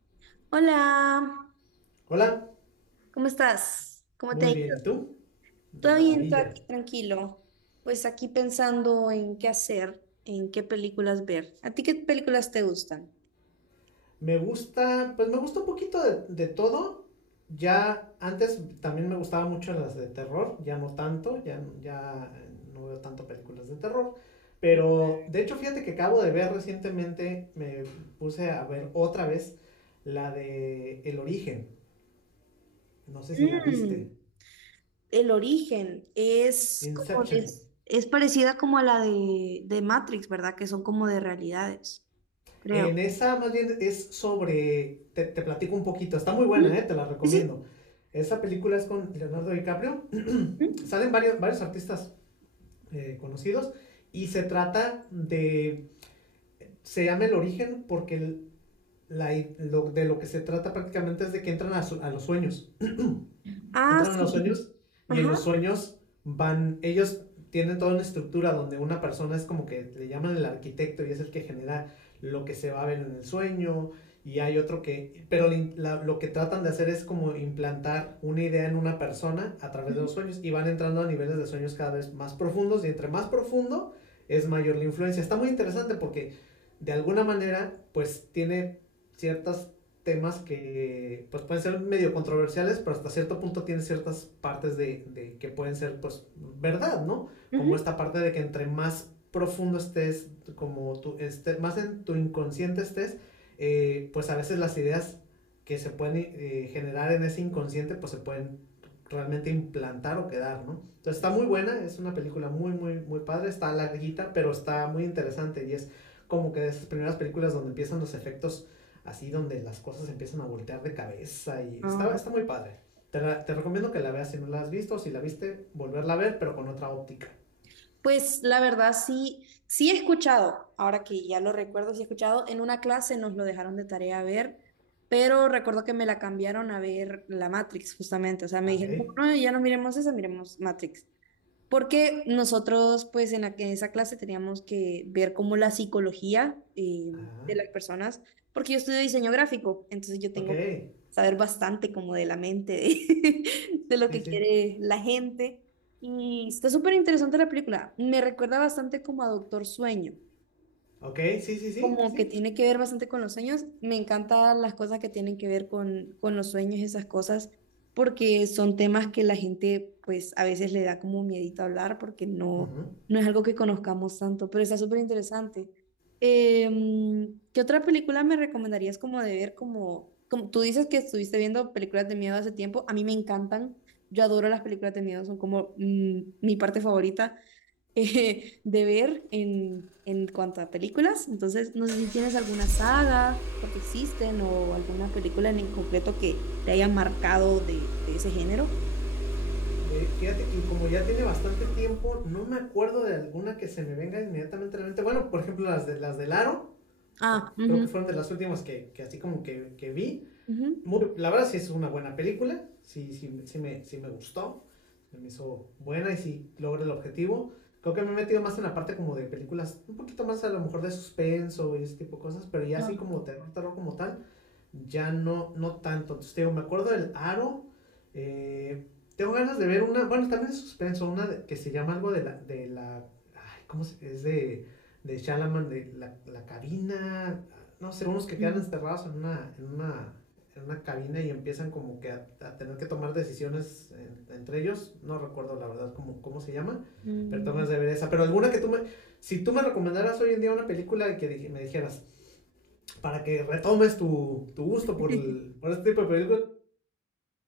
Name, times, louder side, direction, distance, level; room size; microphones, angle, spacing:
voice 1, 0.5-1.5 3.2-3.8 4.2-4.8 5.8-7.3 7.9-10.0 10.3-13.1 33.3-34.1 35.1-37.5 37.9-42.0 42.6-42.9 46.6-46.8 47.2-47.5 50.6-50.9 63.5-64.1 64.5-64.6 65.1-65.5 79.9-80.1 97.5-97.9 121.8-122.2 128.0-129.4 129.7-134.5 135.1-140.9 141.7-148.2 148.6-150.5 151.2-155.6 156.0-160.2 161.8-167.5 168.0-172.7 173.1-175.7 176.2-180.0 180.3-183.7 184.1-187.3 188.0-196.4 196.7-198.7 207.2-207.9 210.5-210.9 222.8-223.0 238.4-238.6 247.0-247.7 255.1-255.2, right 6 dB, 60° right, 0.4 m, -26 dB
voice 2, 2.1-2.4 4.3-5.0 5.7-6.5 14.2-17.0 17.5-24.3 24.6-29.5 30.0-31.6 33.1-33.8 36.8-37.4 42.7-47.5 48.1-50.6 50.9-52.1 52.9-55.8 56.8-58.4 59.1-63.2 64.0-64.6 65.1-65.9 66.2-67.2 67.5-83.9 84.3-86.5 86.8-88.7 89.2-89.6 90.0-99.0 99.3-105.1 105.7-108.6 108.8-110.8 111.0-122.7 123.1-127.3 138.6-139.0 147.1-147.5 150.4-150.8 154.1-154.4 161.0-162.2 172.5-172.9 199.8-206.6 207.7-210.2 210.8-212.6 212.9-214.5 215.1-217.4 217.8-224.2 224.7-227.6 228.1-228.8 229.2-233.0 233.3-234.6 235.0-240.1 240.6-246.8 247.3-252.4 253.0-256.4, left 1 dB, 50° left, 2.6 m, -30 dB
Engine starting, 191.9-202.5 205.1-205.2, equal, 15° right, 1.6 m, -31 dB
12.0 x 6.1 x 2.2 m
head